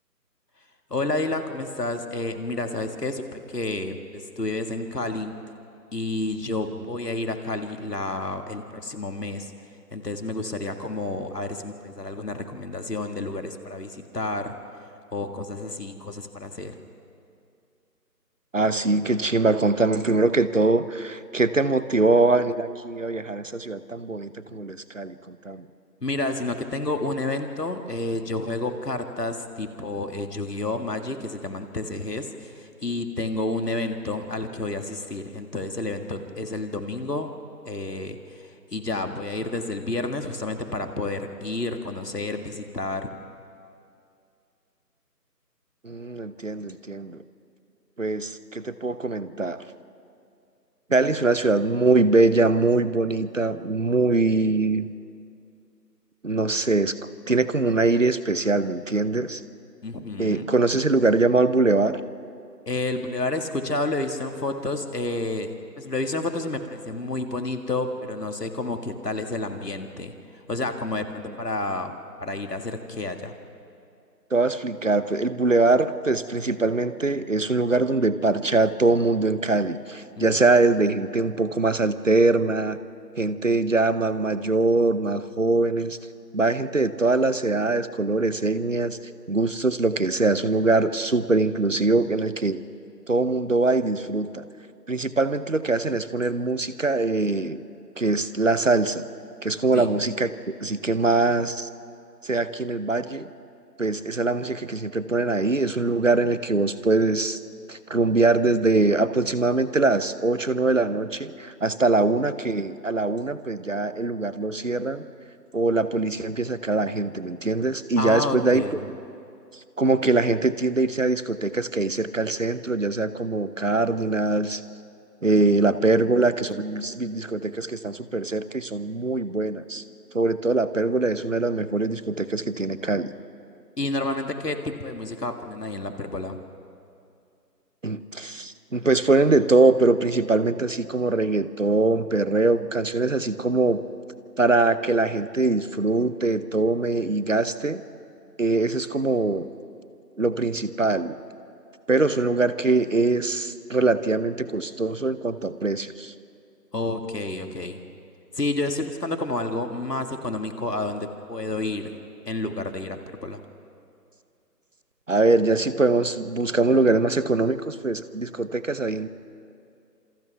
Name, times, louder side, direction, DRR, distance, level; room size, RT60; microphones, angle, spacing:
voice 1, 0.9-5.3 5.9-9.5 9.9-14.5 15.1-16.7 24.5-24.6 26.0-37.3 37.7-43.1 59.8-60.5 62.7-71.9 72.2-73.3 80.2-80.3 99.7-99.9 118.0-118.8 133.8-136.4 156.7-157.8 158.3-161.9 162.3-163.4, left 2 dB, 70° left, 6 dB, 1.9 m, -30 dB
voice 2, 18.5-25.7 45.8-47.2 48.0-49.6 50.9-54.9 56.2-57.0 57.3-59.4 60.2-62.0 74.3-82.8 83.2-86.0 86.3-89.0 89.3-92.6 93.1-94.4 94.9-97.6 98.0-99.0 99.4-100.3 100.6-101.7 102.2-103.3 103.8-107.4 107.7-115.0 115.5-118.8 119.5-124.6 125.2-129.8 130.1-133.1 137.8-143.8 144.4-147.8 148.4-149.5 150.2-151.2 151.9-156.1 165.1-169.1, right 3 dB, 50° right, 14 dB, 0.8 m, -23 dB
29.5 x 27.0 x 3.5 m, 2.5 s
figure-of-eight pair, 175°, 49 cm